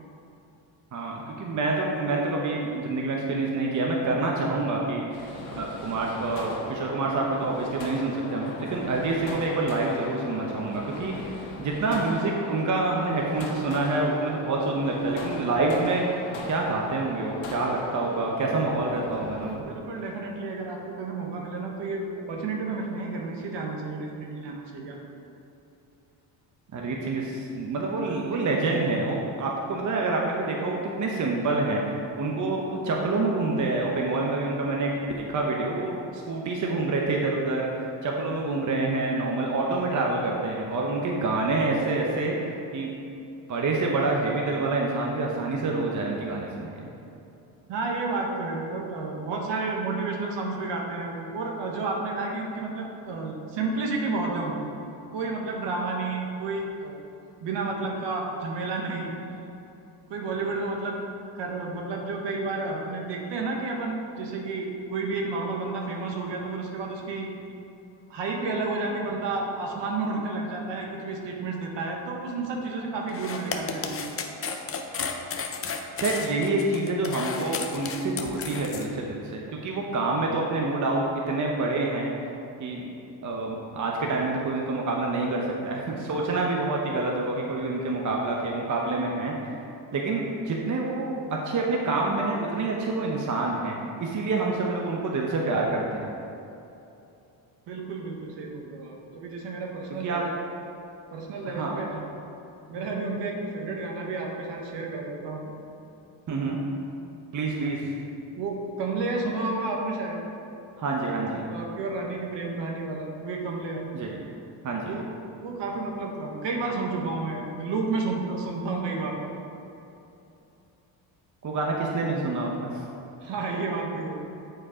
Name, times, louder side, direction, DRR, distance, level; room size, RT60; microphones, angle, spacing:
voice 1, 0.9-5.3 5.6-16.0 16.4-19.6 26.7-42.9 43.5-46.9 76.0-82.1 82.6-82.9 83.2-89.5 89.9-91.1 91.4-96.1 100.0-100.2 101.4-102.1 106.3-106.6 107.3-107.9 110.8-111.5 113.9-114.2 114.6-115.0 121.4-122.8, right 3 dB, 40° right, -1 dB, 0.9 m, -27 dB
sound 1, 5.1-19.6, left 2 dB, 75° left, 1.5 m, -38 dB
voice 2, 19.6-25.0 47.7-54.7 55.1-57.0 57.4-59.1 60.1-61.0 61.3-67.3 68.1-74.0 97.7-100.4 101.1-101.9 102.7-105.5 108.4-110.2 111.5-113.9 114.8-115.0 115.4-119.3 123.2-124.2, right 3 dB, 65° right, 0 dB, 1.3 m, -31 dB
sound 2, 73.1-78.9, left 5 dB, 30° left, 0.7 m, -33 dB
7.7 x 4.5 x 4.9 m, 2.8 s
cardioid pair, 95°, 46 cm